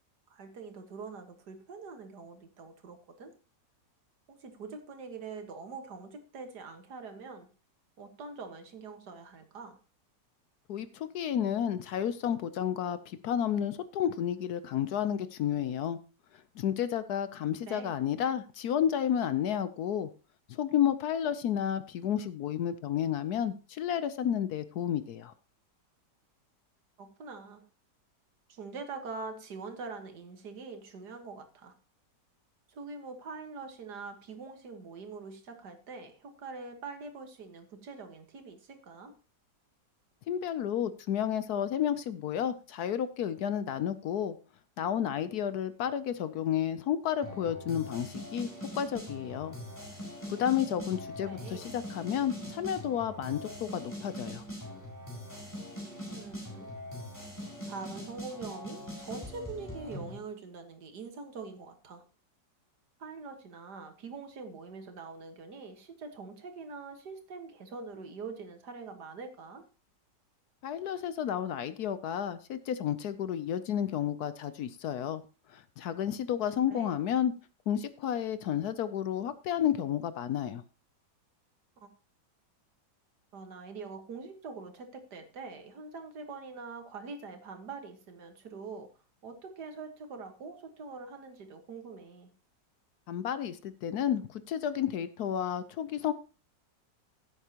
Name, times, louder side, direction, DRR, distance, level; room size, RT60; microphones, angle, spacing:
voice 1, 0.3-3.3 4.3-7.5 8.0-9.8 17.7-17.9 27.0-27.6 28.5-31.7 32.7-39.2 51.2-51.7 56.1-56.7 57.7-62.1 63.0-69.6 76.7-76.9 83.3-88.9 89.2-92.3, right 4 dB, 65° right, 6 dB, 2.0 m, -44 dB
voice 2, 10.7-16.0 16.6-20.1 20.5-25.3 40.3-44.4 44.8-48.5 48.8-49.6 50.3-54.4 70.6-75.2 75.5-77.3 77.7-80.6 93.1-96.1, left 9 dB, 70° left, 13 dB, 1.1 m, -31 dB
sound 1, 47.2-60.2, equal, 10° left, 5.0 m, -42 dB
16.0 x 8.1 x 2.9 m, 0.33 s
omnidirectional pair, 1.9 m